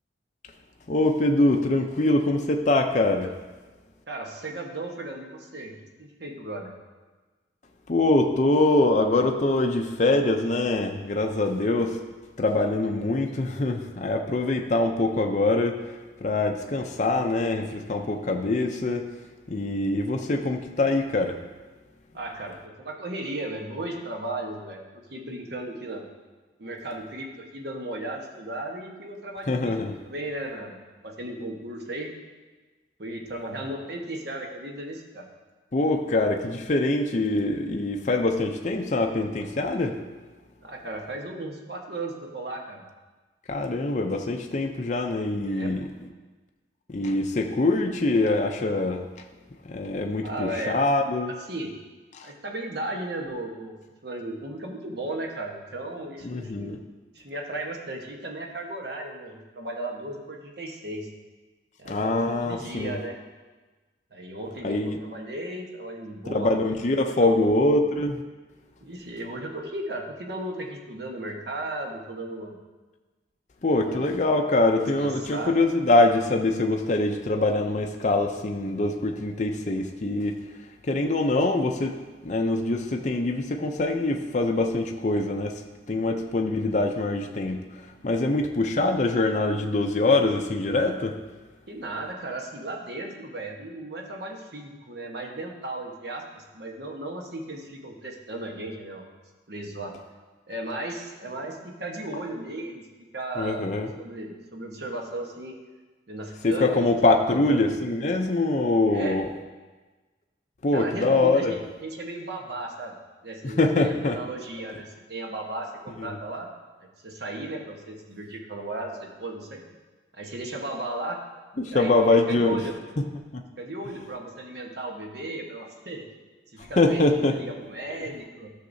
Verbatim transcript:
Ô Pedro, tranquilo, como você tá, cara? Cara, sossegadão, Fernando, e você? O que você tem feito, brother? Pô, tô, agora eu tô de férias, né? Graças a Deus, trabalhando muito. Aí aproveitar um pouco agora pra descansar, né? Refrescar um pouco a cabeça. E, e você, como que tá aí, cara? Ah, cara, eu tô na correria, velho. Dois trabalhos, velho. Tô aqui brincando aqui na- no mercado cripto, aqui, dando uma olhada, estudada, e aqui no trabalho físico também, né? Na, passei no concurso aí. Fui trabalhar no penitenciário, acredita nisso, cara? Pô, cara, que diferente. E faz bastante tempo que você é na penitenciária? Ah, cara, faz uns quatro anos que eu tô lá, cara. Caramba, é bastante tempo já, né? É, pô. E, e você curte? Acha é, é muito Ah, é. puxado? Assim, a estabilidade, né, do, do funcionalismo público é muito bom, né, cara? Então, isso, isso, Uhum. isso me atrai bastante. E também a carga horária, né? A gente trabalha lá doze por trinta e seis. Aí não Ah, divide dia, sim. né? Aí ontem de novo eu Aí trabalhei, trabalhei de boa, trabalha um hoje dia, folga o não. outro. Isso, e hoje eu tô aqui, cara. Tô aqui na luta aqui, estudando o mercado, tô dando uma, Pô, que legal, cara. uma Eu tenho, eu tinha descansada. curiosidade de saber se eu gostaria de trabalhar numa escala assim, doze por trinta e seis, que querendo ou não, você, né, nos dias que você tem livre, você consegue fazer bastante coisa, né? Você tem uma disponibilidade maior de tempo. Mas é muito puxada a jornada de doze horas, assim, direto? E nada, cara, assim, lá dentro, velho, não, não é trabalho físico, né? É mais mental, entre aspas, mas não, não assim que eles ficam testando a gente, né? Os presos lá. É mais, é mais ficar de olho neles, ficar Aham. sobre, sobre observação, assim, nas Você fica câmeras, como patrulha, assim mesmo? é, ou- Pô, cara, que da resumindo, a gente, hora. a gente é meio babá, sabe? Né, se você tem uma analogia, né? Você tem a babá, você contrata lá, aí pra você sair, né? Pra você se divertir com a namorada, sua esposa, não sei. Aí você deixa a babá lá, e Deixa a aí babá fica de de olho. olho. Fica de olho pra você alimentar o bebê, pra você, se ficar doente, você liga pro médico.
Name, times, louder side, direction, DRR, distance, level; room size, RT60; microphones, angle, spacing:
voice 1, 0.9-3.3 7.9-12.0 12.4-15.8 16.2-19.1 19.5-21.4 29.5-30.0 35.7-40.0 43.5-45.9 46.9-49.1 49.7-51.3 52.1-52.3 56.2-56.8 61.9-63.0 64.6-65.0 66.3-68.2 73.6-80.4 80.8-82.0 82.2-85.6 85.9-87.7 88.0-91.2 103.4-103.9 106.4-109.3 110.6-111.5 113.4-114.2 116.0-116.2 121.6-122.6 126.8-127.4, left 2 dB, 40° left, 3 dB, 0.5 m, -24 dB
voice 2, 4.1-5.7 6.0-6.7 22.1-24.8 25.1-26.0 26.6-30.8 31.0-32.1 33.0-35.2 40.6-42.8 45.5-45.7 50.2-50.8 51.5-51.7 52.2-53.7 54.0-56.7 57.1-61.1 61.8-63.2 64.1-66.5 66.9-67.4 68.8-72.6 73.8-74.1 75.0-75.7 91.7-99.1 99.5-99.9 100.5-103.7 104.0-105.6 106.1-107.6 108.9-109.2 110.7-116.5 117.0-119.6 120.1-121.2 121.7-122.7 123.6-126.0 126.5-127.0 127.3-128.5, right 1 dB, 55° right, 1 dB, 1.1 m, -35 dB
13.0 x 6.6 x 2.7 m, 1.3 s
head